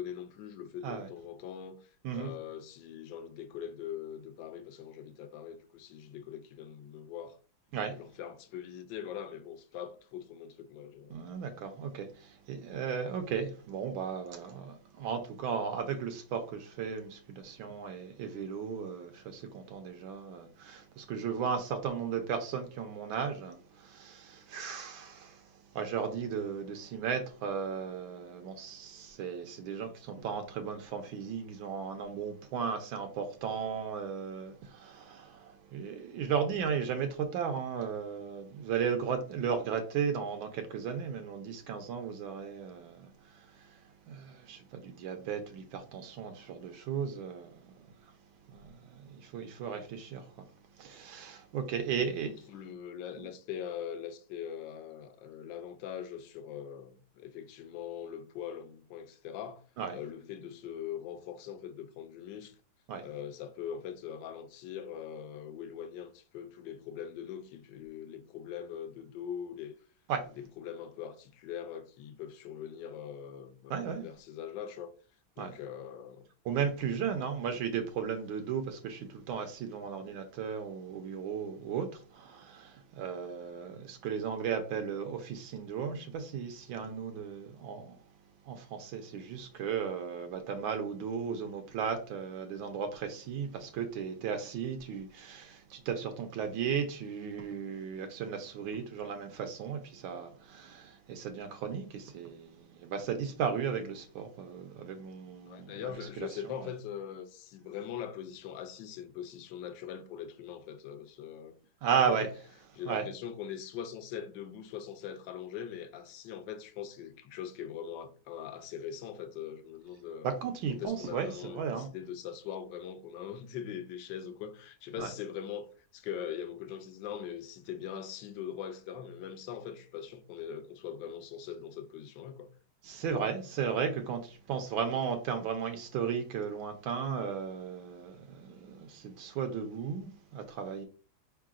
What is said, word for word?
connais non plus, je le fais de Ah ouais. temps en temps. Mhm. Euh, si j'invite des collègues de, de Paris, parce qu'avant j'habitais à Paris, du coup, si j'ai des collègues qui viennent me voir, je Ouais. leur fais un petit peu visiter, voilà, mais bon, c'est pas trop trop mon truc, moi. je- Ah, d'accord, ok. Et, euh, ok, bon, bah, voilà. En tout cas, avec le sport que je fais, musculation et, et vélo, euh, je suis assez content déjà. euh, parce que je vois un certain nombre de personnes qui ont mon âge. Moi, je leur dis de, de s'y mettre. euh, bon, c'est c'est des gens qui sont pas en très bonne forme physique, ils ont un embonpoint assez important. euh, et, et je leur dis, hein, il n'est jamais trop tard. Hein, euh, vous allez le, gro- le regretter dans, dans quelques années, même dans dix quinze ans, vous aurez, euh, je sais pas, du diabète ou l'hypertension, ce genre de choses. euh, il faut, il faut réfléchir, quoi. Ok, et, et- Le, la- l'aspect, euh, l'aspect, euh, euh, l'avantage sur euh, effectivement le poids, l'embonpoint, et cetera. ouais, euh, le fait de se renforcer, en fait, de prendre du muscle, ouais, euh, ça peut en fait ralentir euh, ou éloigner un petit peu tous les problèmes de dos, qui, les problèmes de dos, les, ouais, des problèmes un peu articulaires euh, qui peuvent survenir euh, ouais, euh, ouais, vers ces âges-là, tu vois. ouais. Donc, euh, Ou même plus jeune, hein. Moi, j'ai eu des problèmes de dos parce que je suis tout le temps assis devant un ordinateur ou au bureau ou autre. Euh, ce que les Anglais appellent euh, office syndrome. Je ne sais pas si- s'il y a un mot de- en, en français. C'est juste que euh, bah, tu as mal au dos, aux omoplates, euh, à des endroits précis parce que tu es, assis, tu, tu tapes sur ton clavier, tu actionnes la souris toujours de la même façon et puis ça, et ça devient chronique et c'est, bah, ça a disparu avec le sport, euh, avec mon, ouais, ma D'ailleurs, je ne sais musculation. pas en Ouais. fait euh, si vraiment la position assise c'est une position naturelle pour l'être humain en fait. euh, parce que Ah ouais, j'ai ouais, l'impression qu'on est soit censé être debout, soit censé être allongé, mais assis en fait, je pense que c'est quelque chose qui est vraiment a- assez récent en fait. Euh, Je me demande euh, bah, quand tu y quand est-ce qu'on penses, a ouais, c'est vraiment vrai, hein. décidé de s'asseoir, vraiment qu'on a inventé des, des chaises ou quoi. Je sais pas si Ouais. c'est vraiment parce qu'il y a beaucoup de gens qui disent non, mais si t'es bien assis, dos droit, et cetera. Mais même ça en fait, je suis pas sûr qu'on est qu'on soit vraiment censé être dans cette position-là quoi. C'est vrai, c'est vrai que quand tu penses vraiment en termes vraiment historiques, euh, lointains, euh, c'est soit debout à travailler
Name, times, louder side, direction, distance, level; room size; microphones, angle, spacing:
voice 1, 0.0-7.4 7.9-11.2 21.4-21.5 52.0-59.6 59.9-62.6 63.0-69.8 70.4-74.9 75.4-76.3 105.4-111.5 112.1-112.3 112.7-120.3 120.8-132.5 133.2-133.4, left 9 dB, 75° left, 1.2 m, -42 dB
voice 2, 11.1-48.1 48.5-50.5 50.7-52.3 53.2-53.3 59.8-60.0 62.9-63.1 70.1-70.3 73.7-74.1 75.4-75.5 76.4-88.0 88.4-105.7 106.2-106.7 111.8-112.3 112.9-113.1 120.2-121.9 125.0-125.1 132.8-140.8, right 7 dB, 80° right, 1.4 m, -35 dB
4.7 x 3.7 x 2.4 m
omnidirectional pair, 2.2 m